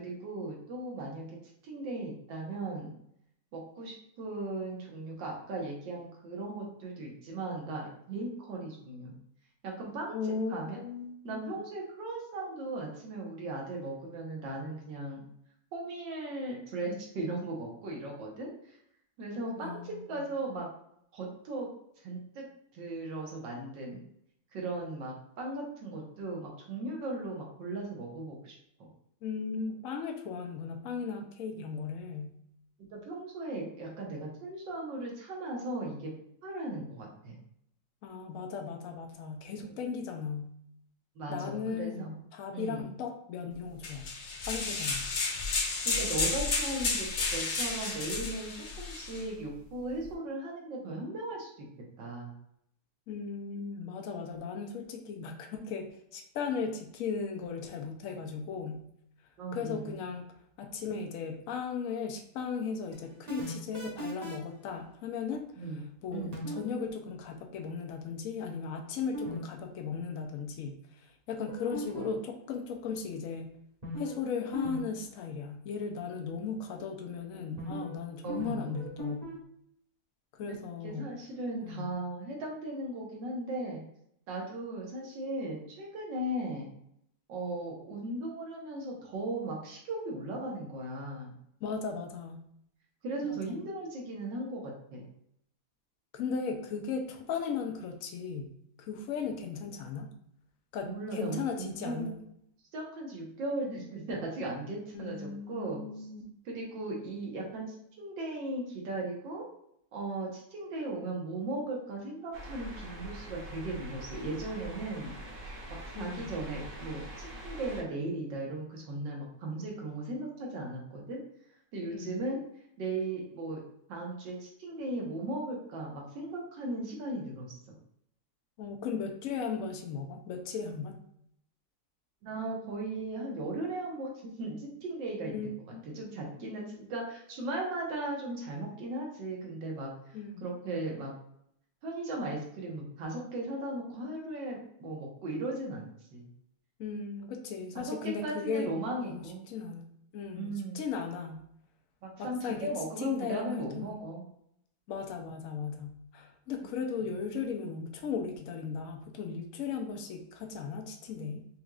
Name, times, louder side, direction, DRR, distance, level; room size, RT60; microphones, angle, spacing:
voice 1, 0.0-1.4 1.6-2.9 3.5-9.1 9.6-10.2 10.5-10.8 11.2-15.2 15.7-18.8 19.2-20.7 21.1-21.7 22.0-22.5 22.7-24.0 24.5-28.5 28.8-28.9 32.9-36.1 36.4-37.4 39.7-39.8 41.2-42.1 42.5-42.9 45.9-51.7 52.0-52.3 59.4-59.9 65.6-65.8 66.1-66.3 71.6-72.1 78.2-78.8 80.8-83.8 84.3-86.7 87.3-91.3 93.0-95.1 100.8-102.2 102.7-105.8 106.5-109.5 109.9-115.1 116.0-121.2 121.7-122.4 122.8-123.6 123.9-127.5 132.2-139.9 140.4-141.1 141.8-146.3 147.8-149.4 150.3-150.8 152.0-154.2, right 2 dB, 80° right, -1 dB, 1.8 m, -37 dB
voice 2, 10.1-11.5 19.6-20.2 29.2-32.3 38.0-40.5 41.3-44.1 44.5-45.1 53.1-58.8 59.5-65.4 66.0-73.5 74.0-79.4 80.3-81.1 81.6-81.9 91.6-92.4 93.2-93.6 96.1-98.5 98.8-100.1 100.7-102.1 104.9-106.3 115.9-116.3 121.9-122.2 128.6-131.0 135.3-136.1 136.4-136.8 140.1-140.4 146.8-148.8 149.0-149.8 150.1-151.4 152.2-154.0 154.9-161.5, left 5 dB, 70° left, 5 dB, 0.8 m, -37 dB
sound 1, 43.8-49.2, left 3 dB, 55° left, 1.2 m, -32 dB
sound 2, 62.9-64.6 66.3-66.7 69.1-69.4 69.6-69.7 71.5-72.3 73.8-74.2 74.5-74.8 75.0-75.1 77.6-78.0 78.3-79.3, equal, 25° right, 1.0 m, -37 dB
sound 3, 112.3-117.8, right 1 dB, 45° right, 1.4 m, -44 dB
5.1 x 3.0 x 2.3 m, 0.72 s
omnidirectional pair, 2.0 m